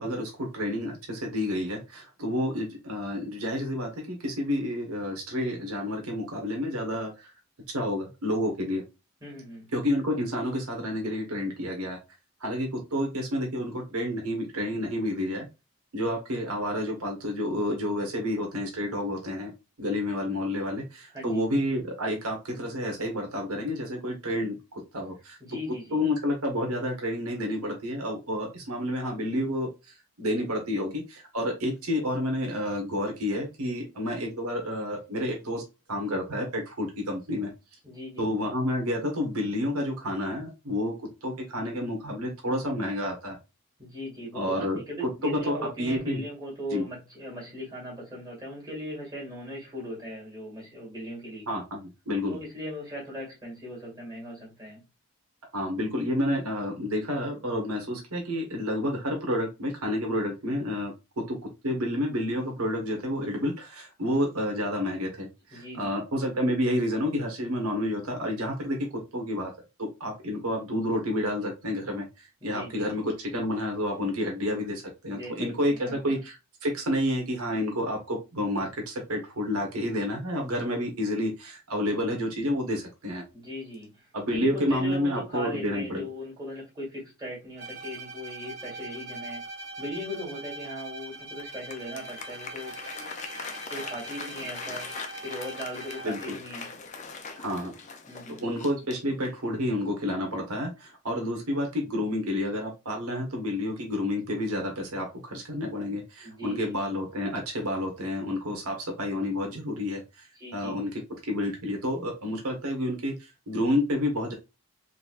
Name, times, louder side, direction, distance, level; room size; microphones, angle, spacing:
voice 1, 0.0-7.3 7.7-8.8 9.7-12.0 12.4-15.5 15.9-19.5 19.8-25.4 25.9-35.6 35.9-37.5 38.2-40.9 41.2-43.4 44.3-44.8 45.2-46.2 46.7-46.8 51.5-52.4 55.5-61.4 61.6-69.5 69.8-83.2 84.1-86.0 96.0-96.3 97.4-97.7 98.4-110.3 110.5-113.1 113.5-114.3, left 1 dB, 85° right, 1.2 m, -30 dB
voice 2, 9.2-9.7 21.1-21.4 25.4-26.0 37.8-38.3 43.8-51.5 52.3-54.8 65.5-65.9 72.4-72.9 75.1-76.2 83.3-89.4 89.8-92.8 93.7-94.9 95.2-96.7 98.1-98.5 106.2-106.7 110.3-110.8, equal, 15° right, 1.9 m, -38 dB
Bowed string instrument, 87.6-96.3, right 2 dB, 50° right, 1.5 m, -42 dB
Applause, 91.4-99.5, left 5 dB, 30° left, 0.4 m, -41 dB
4.0 x 2.6 x 2.4 m
head